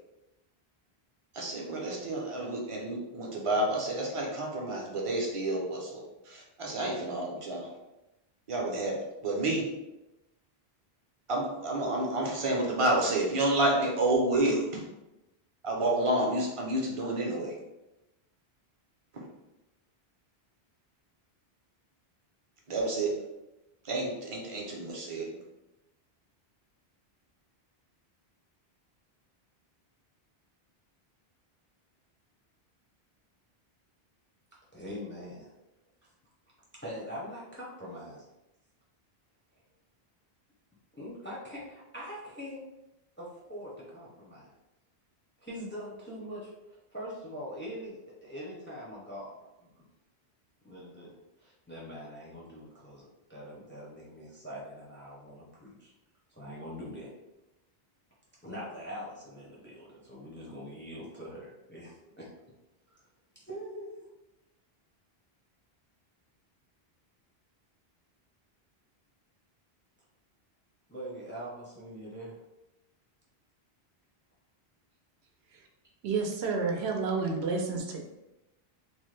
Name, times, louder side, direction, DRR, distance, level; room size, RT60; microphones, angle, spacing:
voice 1, 1.3-7.7 8.5-9.7 11.3-14.8 15.6-17.5 19.1-19.2 22.7-23.1 23.8-25.3, right 1 dB, 40° right, -1 dB, 0.6 m, -29 dB
voice 2, 34.7-35.5 36.7-38.3 40.9-42.7 43.2-44.5 45.4-49.3 49.6-49.8 50.6-55.9 56.3-57.2 58.4-62.3 62.9-63.0 63.4-64.1 70.9-72.4, equal, 15° left, -5 dB, 0.5 m, -43 dB
voice 3, 76.0-78.0, right 4 dB, 80° right, 2 dB, 0.8 m, -30 dB
3.0 x 2.1 x 3.2 m, 0.95 s
omnidirectional pair, 1.1 m